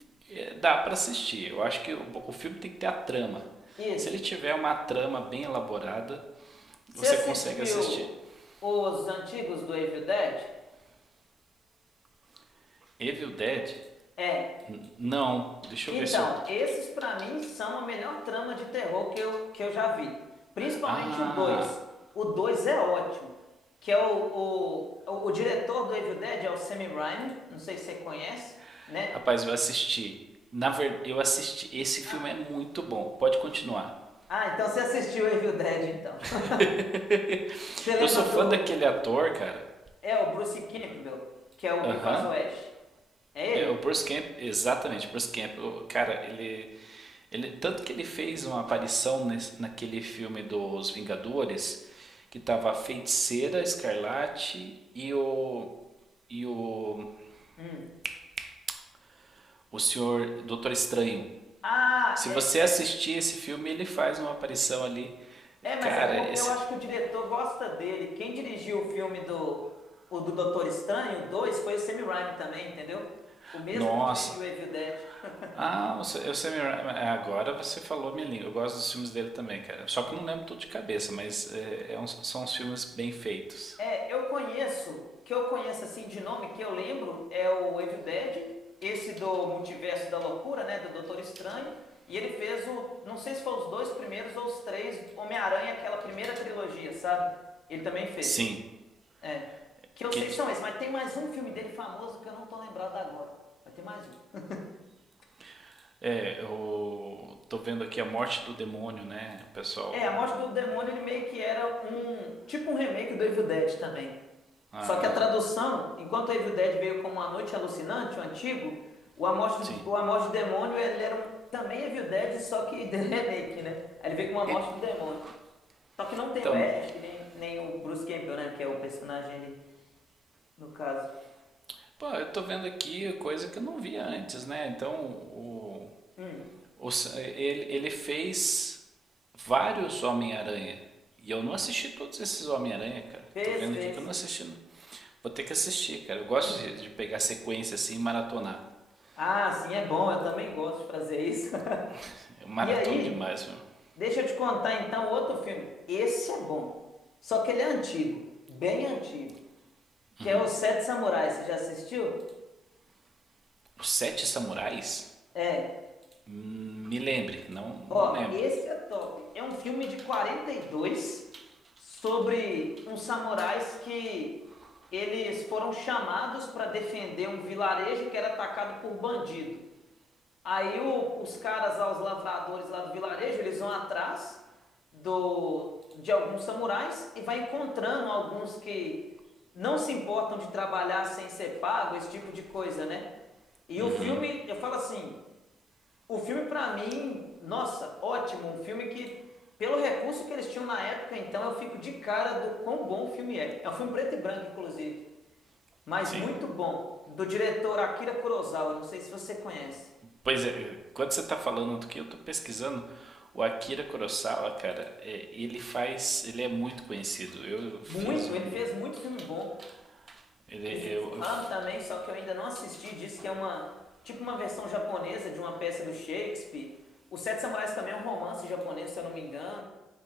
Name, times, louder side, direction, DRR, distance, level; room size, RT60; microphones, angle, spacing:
voice 1, 0.3-3.4 3.8-6.2 6.9-8.1 13.0-13.8 14.7-16.3 20.6-21.7 28.6-30.2 30.5-33.9 36.2-39.6 41.8-42.3 43.5-55.7 56.3-57.1 58.0-58.8 59.7-61.3 62.2-65.4 65.8-66.5 73.4-74.4 75.1-83.8 91.4-91.5 98.2-98.6 100.1-100.2 105.4-105.6 106.0-110.0 114.7-115.2 119.6-119.8 124.5-124.6 126.4-126.7 132.0-135.9 136.8-138.8 139.4-140.8 141.2-143.2 143.5-144.5 144.9-148.6 152.0-152.1 152.4-153.6 160.2-160.4 163.8-165.0 166.3-168.3 171.3-171.4 193.8-194.2 206.1-206.3 210.3-218.6 219.2-219.3 219.6-219.7 220.1-220.2 220.5-221.4 223.2-223.3, right 3 dB, 40° right, 7 dB, 0.4 m, -32 dB
voice 2, 3.8-4.1 7.0-8.0 8.6-10.5 14.2-14.5 15.9-20.1 20.6-21.7 22.1-23.3 23.8-28.5 28.9-29.1 32.1-32.2 34.3-36.6 37.8-38.6 40.0-41.2 41.6-42.5 43.3-43.7 57.6-57.9 61.6-62.7 65.6-69.6 70.1-73.1 73.5-75.5 80.0-80.2 83.8-88.5 88.8-91.7 92.1-97.3 97.7-98.4 99.2-99.4 100.0-103.3 103.8-104.0 104.3-104.6 109.9-114.1 114.8-118.8 119.2-125.2 126.0-129.5 130.6-131.0 136.2-136.4 143.3-144.0 149.2-151.9 152.6-153.1 154.0-156.7 157.2-158.2 158.5-159.3 160.2-162.1 165.3-165.7 167.9-171.2 171.8-174.3 174.9-179.6 180.4-184.3 184.9-189.0 189.5-193.1 193.7-195.1 196.1-199.1 199.6-204.9 205.9-206.8 207.1-209.8 217.9-219.5 220.7-223.7 224.1-226.7 227.1-229.6, left 3 dB, 65° left, 2 dB, 0.6 m, -32 dB
3.6 x 3.4 x 2.9 m, 1.1 s
cardioid pair, 90°, 0 cm